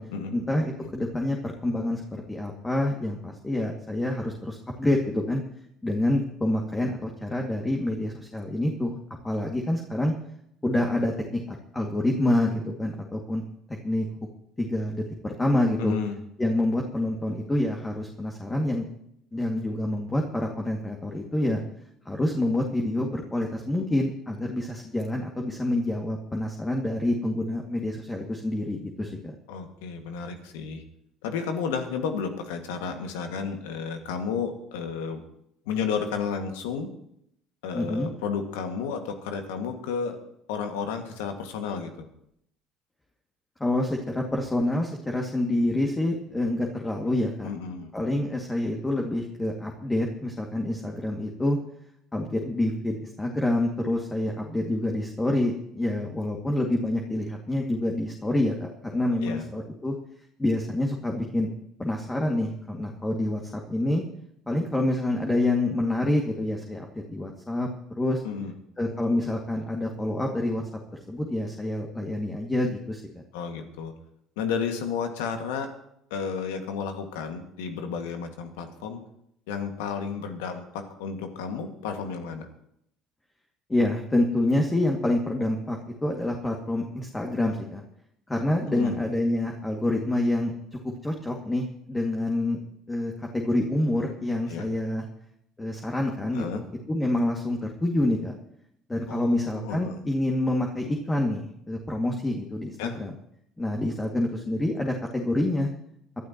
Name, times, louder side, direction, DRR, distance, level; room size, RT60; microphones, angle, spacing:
voice 1, 0.3-2.0 2.3-5.4 5.8-9.0 9.2-10.1 10.6-13.4 13.8-14.1 14.6-15.9 16.4-18.9 19.3-21.6 22.1-29.3 37.7-38.1 43.6-47.5 47.9-51.6 52.1-60.0 60.4-61.5 61.8-64.0 64.5-67.7 68.0-68.2 68.8-70.6 71.1-73.0 83.7-87.8 88.3-92.6 92.9-95.0 95.6-98.3 98.9-103.1 103.6-105.7, left 1 dB, 15° left, 0 dB, 2.3 m, -27 dB
voice 2, 15.8-16.2 29.5-30.8 31.2-35.2 35.7-36.9 37.6-40.2 40.5-42.1 47.4-47.9 59.2-59.4 68.2-68.5 73.3-73.9 74.4-75.7 76.1-79.0 79.5-82.5 88.7-89.0 94.5-94.7 96.3-96.6 99.1-100.0 102.8-103.0, left 6 dB, 75° left, 5 dB, 2.0 m, -32 dB
23.0 x 12.0 x 3.0 m, 0.75 s
hypercardioid pair, 65°, 0 cm